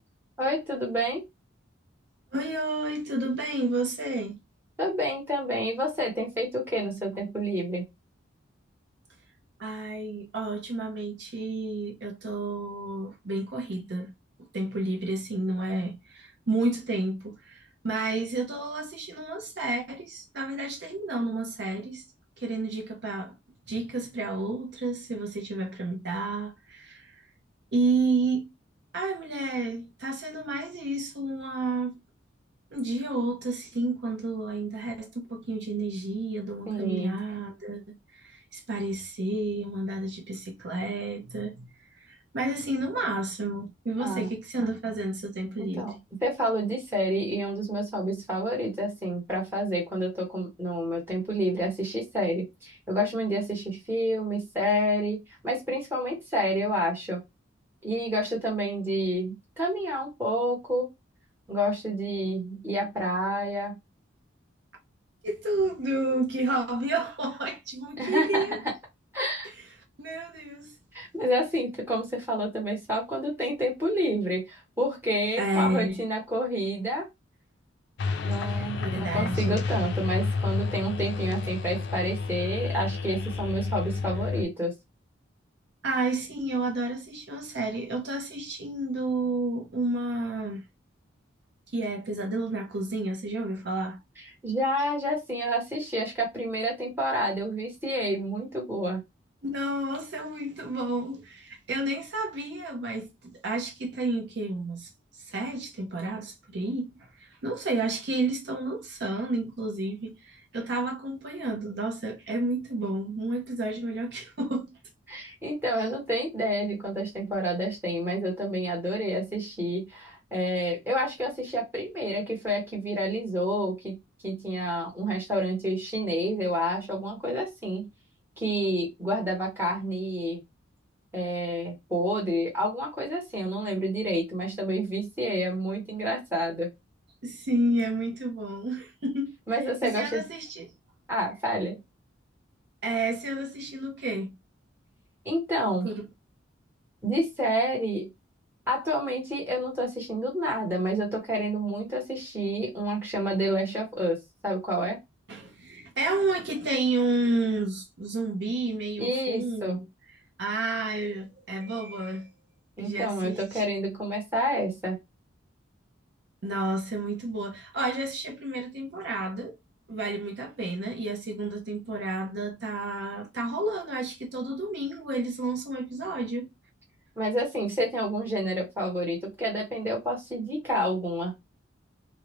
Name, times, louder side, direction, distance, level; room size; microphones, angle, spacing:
voice 1, 0.4-1.2 4.8-7.9 36.7-37.2 44.0-44.3 45.6-57.2 57.8-60.9 61.5-63.8 68.0-68.7 69.1-69.5 70.9-77.1 78.2-84.7 94.2-99.0 115.1-127.9 128.4-130.4 131.1-136.7 139.5-140.2 141.1-141.8 145.2-145.9 147.0-148.1 148.7-154.2 154.4-155.0 159.0-159.8 162.8-165.0 177.2-181.3, equal, 10° right, 1.0 m, -29 dB
voice 2, 2.3-4.4 9.6-14.1 14.5-22.0 22.4-23.3 23.7-27.2 27.7-28.5 28.9-32.0 32.7-38.0 38.2-41.7 42.0-45.9 65.2-68.6 70.0-70.7 75.4-76.0 78.5-79.6 85.8-90.7 91.7-94.0 99.4-106.9 107.2-114.8 137.2-139.3 139.8-140.6 142.8-144.4 145.8-146.0 155.3-159.8 160.4-162.3 162.8-163.6 166.4-169.5 169.9-176.5, right 2 dB, 60° right, 0.6 m, -31 dB
sound 1, 78.0-84.4, left 4 dB, 60° left, 0.4 m, -30 dB
2.4 x 2.0 x 2.9 m
head